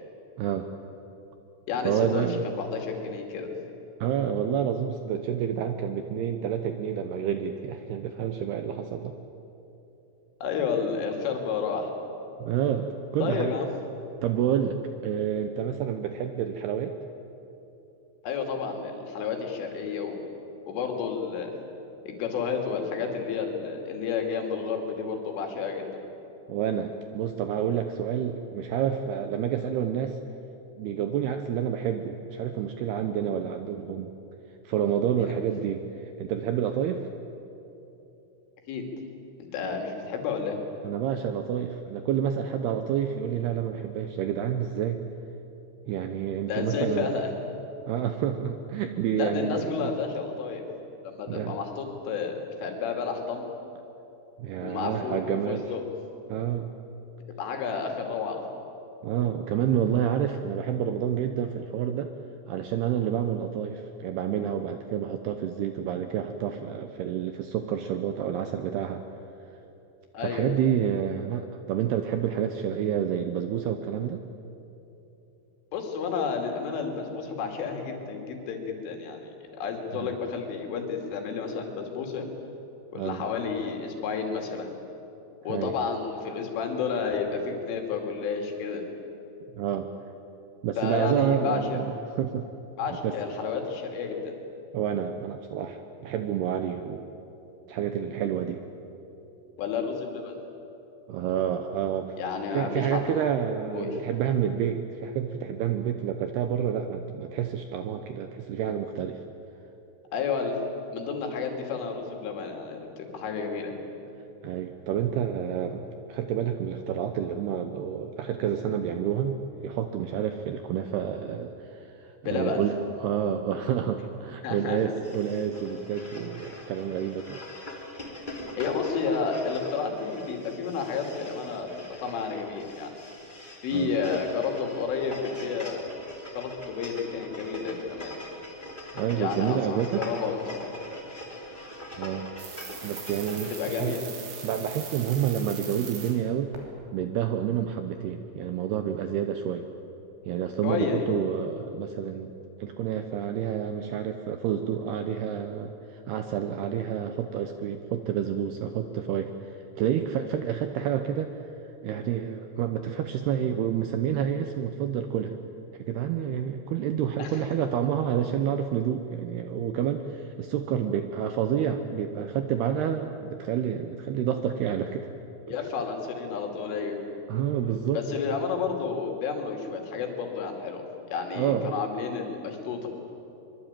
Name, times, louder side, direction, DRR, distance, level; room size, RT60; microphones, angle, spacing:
voice 1, 0.4-0.7 1.8-2.5 4.0-9.1 12.4-13.5 14.2-17.0 26.5-30.2 30.8-34.1 34.7-37.1 40.8-45.0 45.9-47.2 47.9-50.0 51.3-51.6 54.4-55.7 56.3-56.7 59.0-62.1 62.5-69.0 70.2-74.2 79.9-80.1 82.9-83.2 85.5-85.7 89.5-89.9 90.6-92.5 93.0-93.4 94.7-97.1 97.7-98.6 101.1-102.2 102.5-109.2 114.4-127.4 133.7-133.9 138.9-140.1 142.0-142.3 142.8-144.0 144.4-146.5 146.9-149.7 150.2-152.3 152.6-159.5 159.8-161.3 161.8-165.3 165.8-175.1 177.3-178.0 181.3-181.7, right 9 dB, 85° right, 7 dB, 2.3 m, -29 dB
voice 2, 1.7-3.5 10.4-11.9 13.2-13.7 18.2-20.2 20.7-21.5 22.1-25.9 38.7-38.8 39.5-40.6 46.5-47.3 49.2-50.6 51.0-53.5 54.6-55.8 57.4-58.4 70.1-70.5 75.7-79.2 79.5-82.3 82.9-84.7 85.4-88.8 90.8-91.8 92.8-94.4 99.6-100.4 102.2-103.2 103.7-104.0 110.1-110.6 110.9-113.7 122.3-122.6 124.4-124.8 128.6-132.9 133.6-135.8 136.3-138.1 139.2-140.7 143.5-144.1 150.6-151.1 167.2-167.4 175.5-177.0 177.9-180.8 181.1-182.9, left 5 dB, 70° left, 3 dB, 5.1 m, -31 dB
sound 1, 125.0-143.7, left 1 dB, 15° left, 2.3 m, -42 dB
sound 2, 142.4-146.1 146.5-146.6, right 7 dB, 70° right, 5.4 m, -40 dB
24.0 x 23.5 x 9.0 m, 2.9 s
omnidirectional pair, 5.9 m